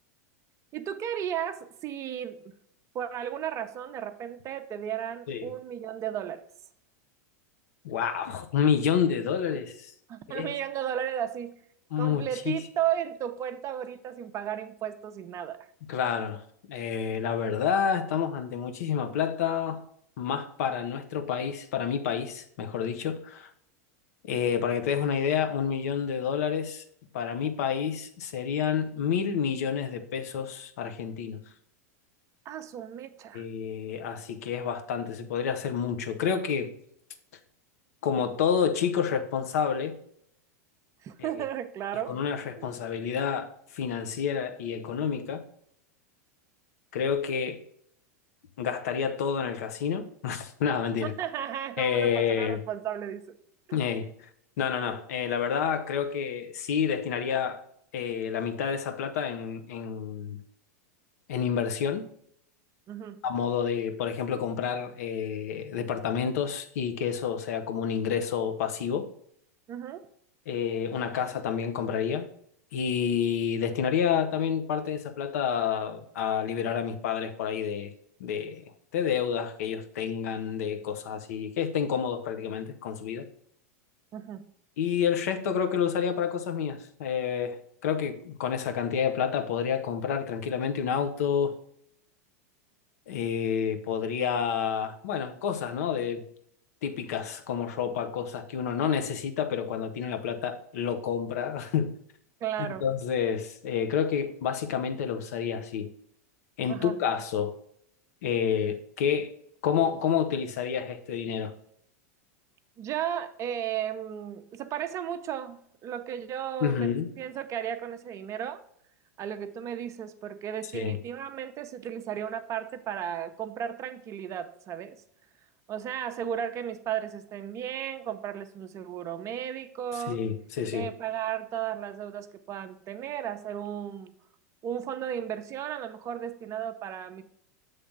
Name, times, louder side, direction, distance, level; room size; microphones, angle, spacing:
voice 1, 0.7-2.5 2.9-6.4 10.1-11.5 12.0-15.7 32.4-33.5 41.0-42.2 42.6-42.7 51.0-53.3 62.9-63.2 69.7-70.0 84.1-84.4 102.4-102.8 106.7-107.0 112.8-118.6 119.2-125.0 125.7-130.2 130.7-134.1 134.6-137.2, right 10 dB, 35° right, 0.7 m, -34 dB
voice 2, 7.8-9.9 10.3-10.5 11.9-12.5 15.9-19.8 20.2-23.5 24.3-26.8 27.1-31.4 33.3-36.7 38.0-39.9 41.2-41.3 42.1-45.4 46.9-47.6 48.6-51.1 51.8-52.6 53.7-54.1 54.6-57.6 57.9-60.4 61.3-62.0 63.2-69.1 70.5-72.3 72.7-77.9 78.2-78.6 78.9-83.3 84.8-91.5 93.1-96.2 96.8-101.9 102.8-105.9 106.6-107.5 108.2-109.3 109.6-111.5 116.6-117.1 120.7-121.0 129.9-130.9, left 7 dB, 70° left, 0.9 m, -29 dB
7.3 x 3.4 x 5.8 m
hypercardioid pair, 100°, 9 cm